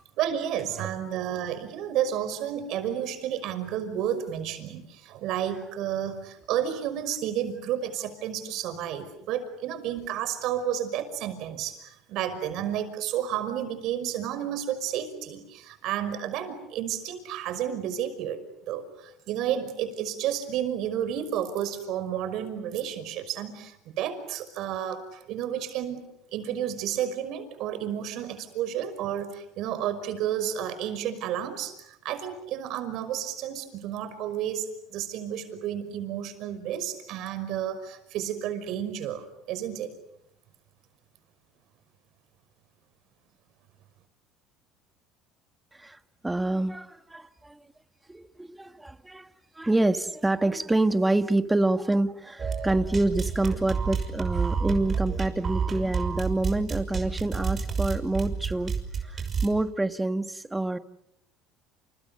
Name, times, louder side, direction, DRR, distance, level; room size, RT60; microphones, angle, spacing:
voice 1, 0.2-18.4 18.7-26.0 26.3-39.9, right 10 dB, 65° right, 10 dB, 5.7 m, -31 dB
voice 2, 46.2-47.6 48.1-49.3 49.5-58.7 59.1-60.8, right 2 dB, 10° right, 10 dB, 1.6 m, -27 dB
sound 1, 52.4-59.5, right 5 dB, 30° right, 5.8 m, -30 dB
29.5 x 29.5 x 6.8 m, 0.78 s
supercardioid pair, 110°, 0 cm